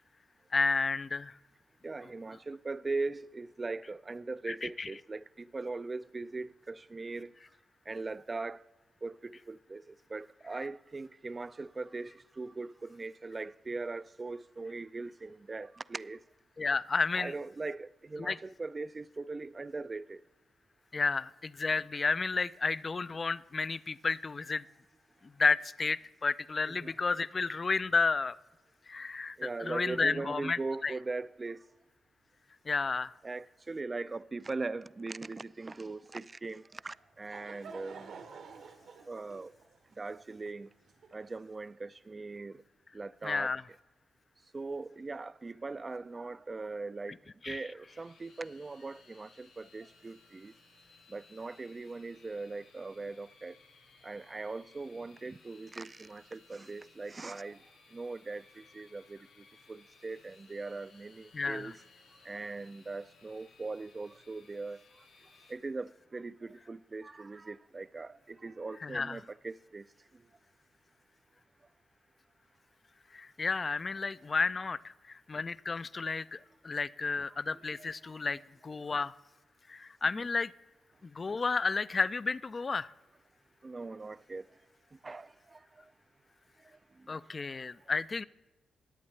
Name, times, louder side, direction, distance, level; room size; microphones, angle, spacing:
voice 1, 0.5-1.3 4.5-4.9 16.6-17.3 18.2-18.4 20.9-24.6 25.2-28.4 28.9-30.9 32.7-33.1 43.2-43.6 47.4-47.6 61.3-61.7 68.8-69.2 73.1-79.1 79.7-80.5 81.0-82.9 87.1-88.2, left 4 dB, 40° left, 0.4 m, -32 dB
voice 2, 1.8-7.3 7.9-8.6 9.0-16.2 17.1-20.2 26.7-26.9 29.4-31.6 33.2-38.1 39.1-39.5 40.0-40.7 41.1-42.6 42.9-43.5 44.5-47.2 47.5-50.5 51.1-53.6 54.0-57.6 57.9-59.2 59.7-61.8 62.2-64.8 65.5-69.9 77.5-77.6 78.0-78.4 80.2-80.3 83.6-84.5 85.0-85.8 87.0-87.1, right 3 dB, 35° right, 0.4 m, -40 dB
Laughter / Crowd, 36.9-41.5, right 5 dB, 70° right, 1.1 m, -50 dB
sound 1, 47.7-65.6, left 4 dB, 90° left, 2.5 m, -62 dB
19.5 x 8.6 x 3.2 m
supercardioid pair, 45°, 0 cm